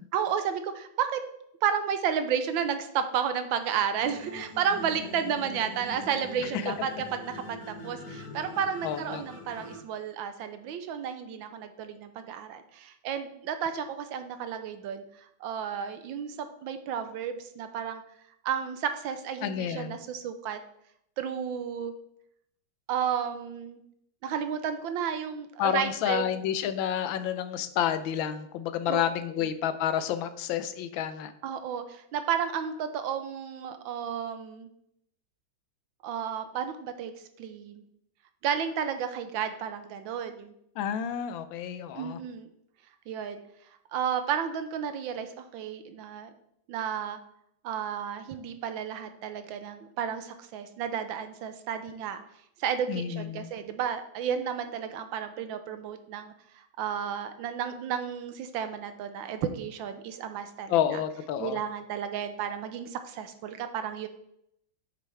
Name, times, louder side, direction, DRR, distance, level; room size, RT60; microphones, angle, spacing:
voice 1, 0.1-1.2 1.6-15.0 15.4-18.0 18.4-20.6 21.2-21.9 22.9-23.8 24.2-26.3 28.9-29.0 29.4-29.5 31.4-34.7 36.0-37.1 37.4-37.8 38.4-40.5 41.9-42.5 43.1-43.4 43.9-46.3 46.7-47.2 47.6-52.2 52.6-56.3 56.8-61.0 61.4-64.1, right 8 dB, 75° right, 9 dB, 1.3 m, -32 dB
sound 1, 3.9-9.8, left 2 dB, 55° left, 3.0 m, -43 dB
voice 2, 8.8-9.2 19.4-20.0 25.6-31.3 40.8-42.2 52.9-53.5 60.7-61.6, left 10 dB, 75° left, 11 dB, 1.4 m, -29 dB
8.4 x 6.0 x 3.3 m, 0.74 s
omnidirectional pair, 2.2 m